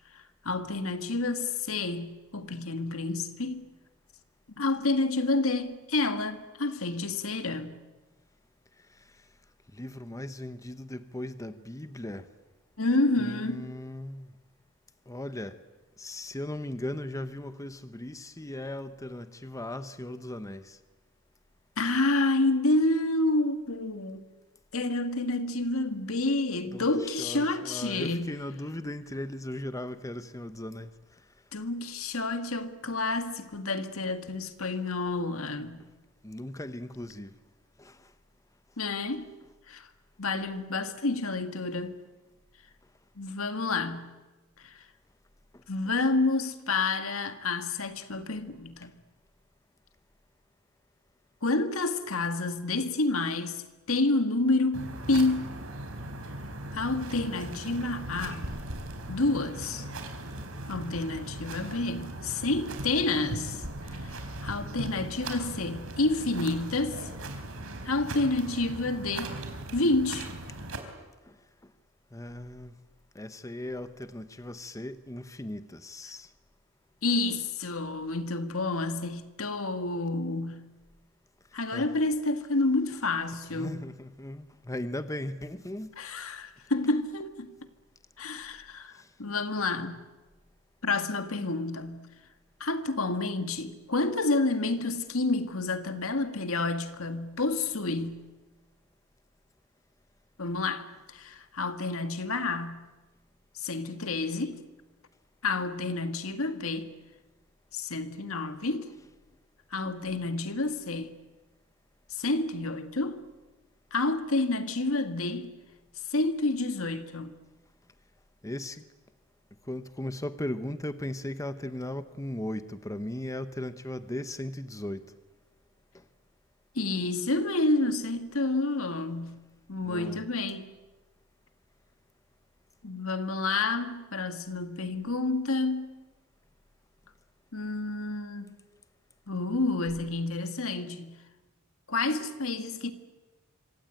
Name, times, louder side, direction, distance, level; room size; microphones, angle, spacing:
voice 1, 0.1-3.6 4.6-7.8 12.8-13.7 21.8-24.2 24.7-28.3 31.5-35.8 38.8-39.3 39.7-39.9 40.2-42.0 43.2-44.1 44.6-44.8 45.7-48.9 51.4-55.5 56.7-58.5 59.1-59.9 60.7-63.6 63.9-64.1 64.4-67.1 67.9-69.4 69.7-70.3 77.0-80.6 81.5-83.9 86.0-87.5 88.2-88.9 89.2-90.0 90.8-92.1 92.6-98.2 100.4-102.8 103.6-104.6 105.4-106.9 107.7-108.9 109.7-111.2 112.1-113.2 113.9-115.5 116.1-117.4 126.8-129.4 129.7-130.7 132.8-135.9 137.5-138.6 139.3-141.2 141.9-142.9, left 2 dB, 75° left, 2.0 m, -29 dB
voice 2, 8.8-9.3 9.7-12.3 13.2-14.3 15.1-15.6 16.0-20.8 26.7-31.2 35.8-35.9 36.2-37.4 37.8-38.1 45.5-45.6 71.2-71.4 71.6-71.7 72.1-72.7 73.1-76.3 81.7-81.9 83.5-86.0 88.9-89.1 118.4-118.8 119.6-125.1 125.9-126.0 129.8-130.2, left 1 dB, 15° left, 0.9 m, -38 dB
grass footsteps, 54.7-70.8, right 1 dB, 75° right, 4.3 m, -39 dB
26.0 x 25.0 x 9.0 m
head